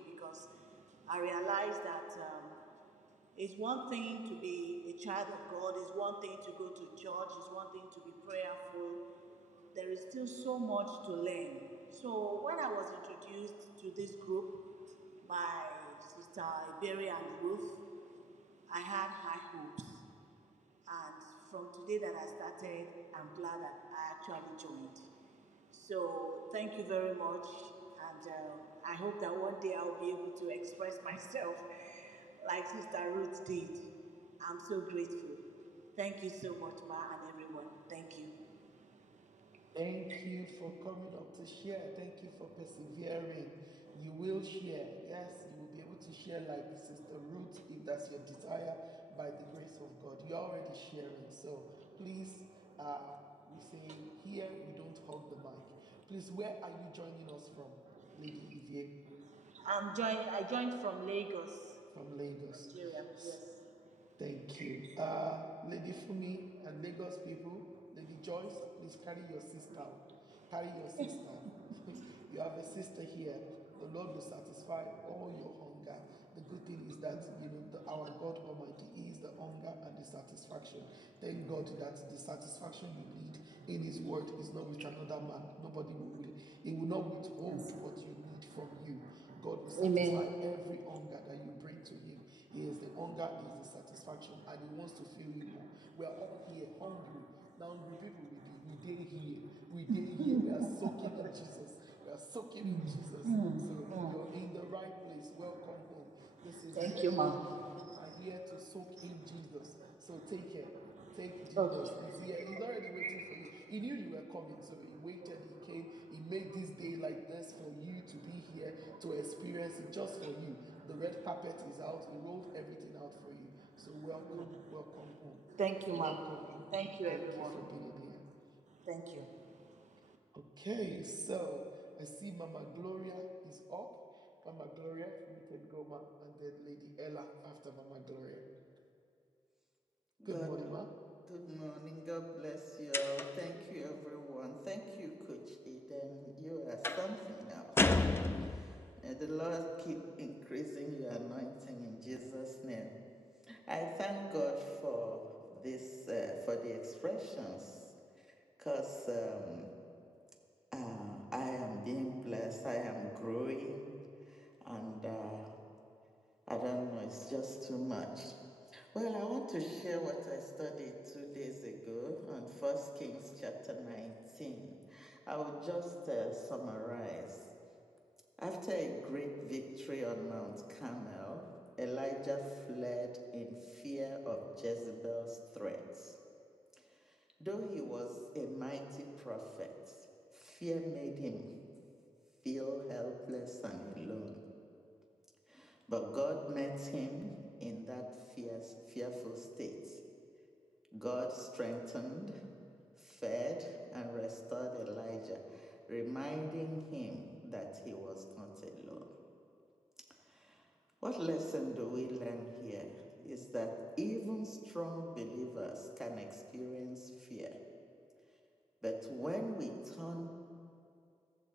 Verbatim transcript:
because I realized that um, it's one thing to be a child of God, it's one thing to go to church, it's one thing to be prayerful. There is still so much to learn. So when I was introduced to this group by Sister Iberi and Ruth, I had high hopes. And from today that I started, I'm glad that I actually joined. So thank you very much. And uh, I hope that one day I'll be able to express myself like Sister Ruth did. I'm so grateful. Thank you so much, Ma, and everyone. Thank you. Thank you for coming up to share. Thank you for persevering. You will share. Yes, you will be able to share like Sister Ruth if that's your desire by the grace of God. You're already sharing. So please, uh, we say here, we don't hog the mic. Please, where are you joining us from, Lady Ivie? I'm joined, I joined from Lagos. From Lagos. Nigeria, yes. Thank you. Uh, Lady Fumi and Lagos people, Lady Joyce, please carry your sister. Carry your sister. You have a sister here. The Lord will satisfy all your hunger. The good thing is that, you know, the, our God Almighty is the hunger and the satisfaction. Thank God that the satisfaction you need in His Word is not with another man. Nobody will. He will not withhold what you need from you. God will satisfy Amen. Every hunger that you bring to Him. He is the hunger, He is the satisfaction, and He wants to fill you more. We are all here hungry. Now, hungry people, we did, we did here. We did here. We are soaking in Jesus. We are soaking in Jesus. So you're in the right place. Welcome home. This is Thank you, Mom. I'm here to soak in Jesus. So take care. Take Jesus. Okay. He's here. He's already waiting for you. He knew you were coming, so he waited, he came, he made this day like this for you to be here, to experience it just for you. The red carpet is out, he rolled everything out for you. So welcome, welcome home. Thank you, Mom. Thank you, everyone. Thank you for being here. Thank you. Okay, so I see Mama Gloria is up. Mama Gloria, you can go, Ma, and then Lady Ella after Mama Gloria. Good, Good morning, Ma. Good morning. God bless you all. Thank you, everyone. Thank you, Coach Eden. You are something else. May the Lord keep increasing your anointing in Jesus' name. I thank God for this, uh, for the expressions, because um, uh, I am being blessed. I am growing, and uh, I don't know. It's just too much. Well, I want to share what I studied two days ago on First Kings chapter nineteen. I will just uh, summarize. After a great victory on Mount Carmel, Elijah fled in fear of Jezebel's threats. Though he was a mighty prophet, fear made him feel helpless and alone. But God met him in that fierce, fearful state. God strengthened, fed, and restored Elijah, reminding him that he was not alone. What lesson do we learn here is that even strong believers can experience fear. But when we turn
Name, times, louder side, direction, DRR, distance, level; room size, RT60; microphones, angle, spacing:
voice 1, 0.0-2.9 3.3-20.0 20.9-34.0 34.4-35.4 35.9-39.8 40.1-40.2 40.7-40.8 42.4-42.9 43.9-44.0 45.7-45.8 47.1-47.5 49.8-49.9 52.7-52.8 53.5-54.2 55.0-55.2 55.6-56.0 57.2-57.6 57.9-58.5 59.3-61.8 62.7-64.1 64.6-64.7 69.6-69.8 70.3-70.5 71.0-72.4 73.8-73.9 74.6-74.7 75.9-76.2 76.4-76.6 77.7-78.0 79.4-79.5 83.3-83.7 84.8-85.0 87.4-87.6 88.4-88.7 89.0-89.1 89.7-90.2 92.2-92.3 92.5-92.6 93.9-95.0 95.5-95.9 96.8-97.1 97.4-98.1 98.4-98.9 99.9-101.6 101.9-102.1 102.6-104.4 105.4-105.5 106.2-108.3 109.0-109.4 109.8-110.3 111.0-111.2 111.6-112.2 113.0-113.6 114.9-115.3 118.1-118.6 118.9-119.0 123.1-123.2 123.6-125.1 125.5-126.2 126.5-127.7 128.3-128.4 128.7-130.2, right 5 dB, 85° right, 6 dB, 1.0 m, -42 dB
voice 2, 39.7-51.6 52.0-52.4 52.8-53.2 53.5-57.8 58.1-58.9 61.9-63.4 64.2-67.6 67.9-70.0 70.3-71.4 71.9-73.4 73.8-97.2 97.6-103.2 103.7-107.6 107.9-109.7 110.0-110.7 111.1-125.4 126.0-126.7 127.1-128.2 130.3-133.9 134.1-138.4 140.2-140.9, right 2 dB, 35° right, 4 dB, 1.1 m, -46 dB
voice 3, 140.2-140.5 141.3-147.6 148.6-148.8 149.0-152.9 153.5-155.2 155.5-157.8 158.6-159.7 160.7-163.9 164.3-165.6 166.5-168.3 168.7-177.4 178.4-181.4 181.8-186.1 187.4-189.9 190.3-191.5 192.4-194.4 195.5-197.3 197.6-200.0 200.9-202.4 203.0-209.0 210.3-210.6 211.0-217.6 218.8-220.3, equal, 5° right, 0 dB, 1.7 m, -42 dB
sound 1, 142.9-143.5 146.8-147.1 147.8-148.8, left 2 dB, 20° left, 0.5 m, -32 dB
15.0 x 14.5 x 4.1 m, 2.5 s
wide cardioid pair, 105°, 12 cm